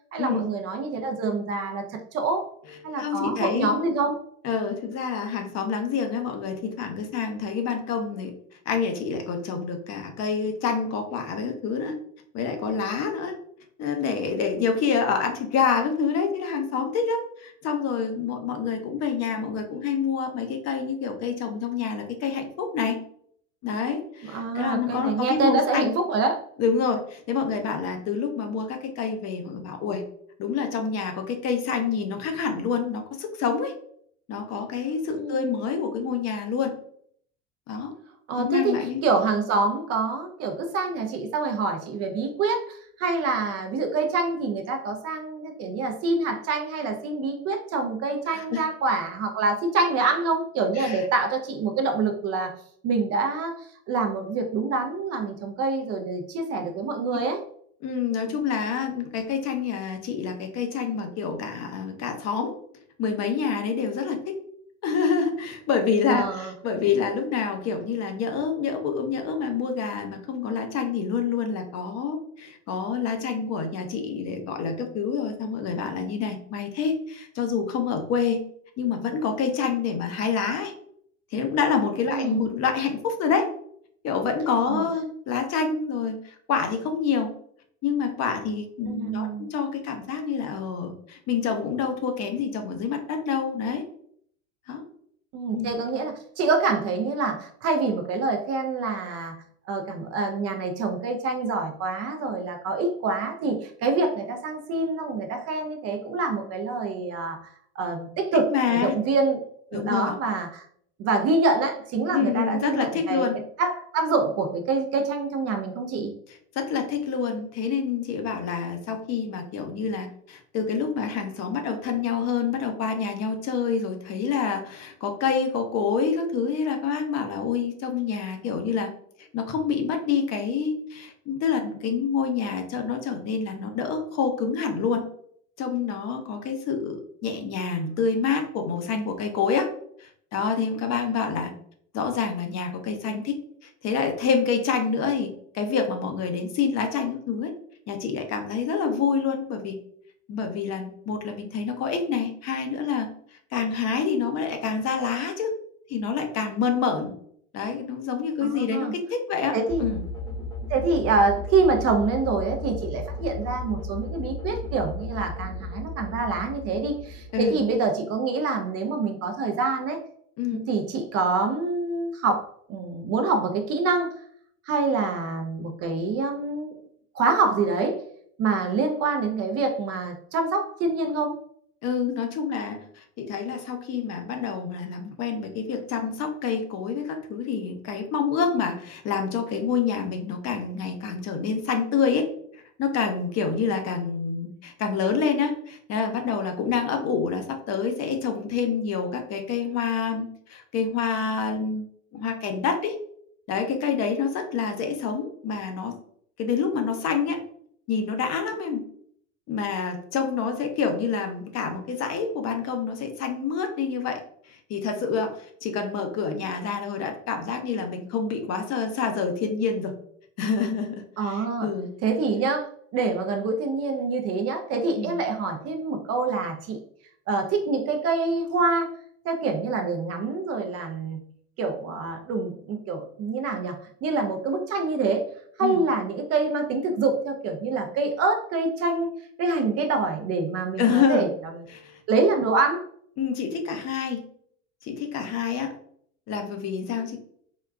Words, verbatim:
Hay là mọi Ừm. người nói như thế là rườm rà, là chật chỗ, hay là Không, chị có hội thấy nhóm gì không? ờ, thực ra là hàng xóm láng giềng á, mọi người thi thoảng cứ sang thấy cái ban công thì anh nhà chị lại còn trồng được cả cây chanh có quả với các thứ nữa, với lại có lá nữa, ơ, để để nhiều khi, ờ, ăn thịt gà các thứ đấy, thế là hàng xóm thích lắm. Xong rồi mọi mọi người cũng về nhà, mọi người cũng hay mua mấy cái cây như kiểu cây trồng trong nhà là cái cây hạnh phúc này. Đấy, thế là À, nó cây có này có nghe cái tên màu đã thấy hạnh xanh phúc rồi đó. đúng rồi, thế mọi người bảo là từ lúc mà mua các cái cây về mọi người bảo: "Uầy, đúng là trong nhà có cái cây xanh nhìn nó khác hẳn luôn, nó có sức sống ấy, nó có cái sự tươi Ừm. mới của cái ngôi nhà luôn." Đó, nó Ờ, thế mang thì, lại những kiểu, hàng xóm có, kiểu, cứ sang nhà chị xong rồi hỏi chị về bí quyết, hay là ví dụ cây chanh thì người ta có sang, theo kiểu như là, xin hạt chanh hay là xin bí quyết trồng cây chanh ra quả, hoặc là xin chanh về ăn không? Kiểu như là, để tạo cho chị một cái động lực là mình đã làm một việc đúng đắn là mình trồng cây rồi để chia sẻ được với mọi người ấy. Ừm, nói chung là á, cái cây chanh nhà chị là cái cây chanh mà, kiểu, cả cả xóm, mười mấy nhà đấy đều rất là thích. Bởi vì là Ờ. bởi vì là lúc nào, kiểu như là, nhỡ nhỡ bữa nhỡ mà mua gà mà không có lá chanh thì luôn luôn là có có lá chanh của nhà chị để, gọi là, cấp cứu rồi. Xong mọi người bảo là như này: "May thế, cho dù không ở quê nhưng mà vẫn có cây chanh để mà hái lá ấy, thế cũng đã là một cái loại Ừm. một loại hạnh phúc rồi đấy." Kiểu, vẫn có Ờ. lá chanh, rồi quả thì không nhiều, nhưng mà quả thì, ừm, nó Ừm. cho cái cảm giác như là, ờ, mình trồng cũng đâu thua kém gì trồng ở dưới mặt đất đâu, đấy. Đó. Ừm, thế Ừm. có nghĩa là chị có cảm thấy như là thay vì một cái lời khen là, ờ, cảm ờ, nhà này trồng cây chanh giỏi quá, rồi là có ích quá, thì cái việc người ta sang xin xong rồi người ta khen như thế cũng là một cái lời, ờ, ờ, tích cực Thích để mà. động viên Đúng rồi. đó, và và ghi nhận á, chính là người Ừm, ta đã ừm, ghi rất là nhận thích cái luôn. cái tác tác dụng của cái cây cây chanh trong nhà mình không chị? Rất là thích luôn. Thế nên chị mới bảo là sau khi mà, kiểu như là, từ cái lúc mà hàng xóm bắt đầu thân nhau hơn, bắt đầu qua nhà nhau chơi rồi thấy là có cây, có cối các thứ, thế là các bác bảo là "Ôi, trông nhà, kiểu như là, nó không bị mất đi cái tức là cái ngôi nhà cho nó trở nên là nó đỡ khô cứng hẳn luôn, trông nó có cái sự nhẹ nhàng, tươi mát của màu xanh của cây cối á." Đó, thế các bác bảo là rõ ràng là nhà có cây xanh thích, thế lại thêm cây chanh nữa thì cái việc mà mọi người đến xin lá chanh các thứ ấy, nhà chị lại cảm thấy rất là vui luôn. Bởi vì bởi vì là một là mình thấy nó có ích này, hai nữa là càng hái thì nó mới lại càng ra lá chứ, thì nó lại càng mơn mởn. Đấy, nó giống như Ờ, cái gì đấy nó kích thích vậy á. thế thì Ừm. thế thì, ờ, khi mà trồng lên rồi ấy, thì chị lại phát hiện ra một số những cái bí quyết, kiểu như là, càng hái nó càng ra lá như thế đi. Thế Ừ. thì bây giờ chị có nghĩ là nếu mà mình có thời gian ấy, Ừm. thì chị có, ưm, học ừm, muốn học một cái kỹ năng hay là một cái, ưm, khóa học gì đấy mà liên quan đến cái việc mà chăm sóc thiên nhiên không? Ừ, nói chung là chị thấy là sau khi mà bắt đầu mà làm quen với cái việc chăm sóc cây cối với các thứ thì cái mong ước mà làm cho cái ngôi nhà mình nó càng ngày càng trở nên xanh tươi ấy, nó càng, kiểu như là, càng càng lớn lên á. Thế là bắt đầu là cũng đang ấp ủ là sắp tới sẽ trồng thêm nhiều các cái cây hoa cây hoa hoa kèn đất ấy. Đấy, cái cây đấy nó rất là dễ sống mà nó cái đến lúc mà nó xanh á, nhìn nó đã lắm em. Mà trông nó sẽ, kiểu như là, cả một cái dãy của ban công nó sẽ xanh mướt đi như vậy. Thì thật sự là chỉ cần mở cửa nhà ra thôi đã cảm giác như là mình không bị quá sơ xa rời thiên nhiên rồi. Ờ, Ừ. thế thì nhá, để mà gần gũi thiên nhiên như thế nhá, thế thì em Ừm. lại hỏi thêm một câu là chị, ờ, thích những cái cây hoa theo kiểu như là để ngắm rồi là, kiểu, ờ, đùng kiểu, như nào nhỉ? Như là một cái bức tranh như thế, hay Ừm. là những cái cây mang tính thực dụng theo kiểu như là cây ớt, cây chanh, cây hành, cây tỏi để mà mình có thể, ừm, lấy làm đồ ăn? Ừm, chị thích cả hai, chị thích cả hai á. Là bởi vì sao chị?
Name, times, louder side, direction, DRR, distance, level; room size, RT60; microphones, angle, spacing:
voice 1, 0.1-2.5 2.8-4.2 24.2-26.4 35.1-35.5 38.3-38.8 39.0-52.5 52.8-57.4 66.1-66.5 82.1-82.4 84.7-84.9 88.9-89.5 95.3-99.4 99.7-109.4 109.7-110.7 111.0-113.3 113.6-116.1 158.4-158.9 159.5-159.9 160.7-170.0 170.5-174.1 174.7-176.7 177.1-178.0 178.4-181.4 221.2-221.7 222.0-226.8 227.3-228.9 229.2-231.2 231.6-235.3 235.6-239.1 239.4-241.6 242.1-242.9, right 3 dB, 40° right, 5 dB, 0.5 m, -26 dB
voice 2, 2.9-3.7 4.4-8.3 8.7-12.0 12.3-13.4 13.8-23.0 23.6-25.9 26.6-30.0 30.4-33.7 34.3-36.7 37.7-37.9 38.4-39.0 48.3-48.6 50.8-51.0 57.8-62.5 63.0-64.3 64.8-78.4 78.8-80.7 81.3-83.5 84.0-87.3 87.8-93.8 94.7-94.8 95.5-95.7 108.5-108.9 109.7-110.2 112.1-113.4 116.6-128.9 129.2-135.1 135.6-139.7 140.0-141.5 141.9-143.4 143.6-147.5 147.9-149.7 150.3-153.1 153.5-155.5 155.9-157.1 157.5-159.5 159.8-160.0 167.3-167.6 170.4-170.6 181.8-192.3 192.8-201.9 202.1-202.9 203.5-206.0 206.4-207.4 207.9-208.8 209.5-214.2 214.5-219.9 220.4-221.9 222.4-222.5 225.0-225.1 235.6-235.8 240.8-241.3 241.7-242.0 243.2-244.2 244.8-245.7 246.3-247.2, left 6 dB, 40° left, 5 dB, 0.6 m, -27 dB
sound 1, 159.7-167.9, left 2 dB, 5° left, 0.8 m, -35 dB
3.7 x 2.2 x 2.3 m, 0.63 s
hypercardioid pair, 85°, 40 cm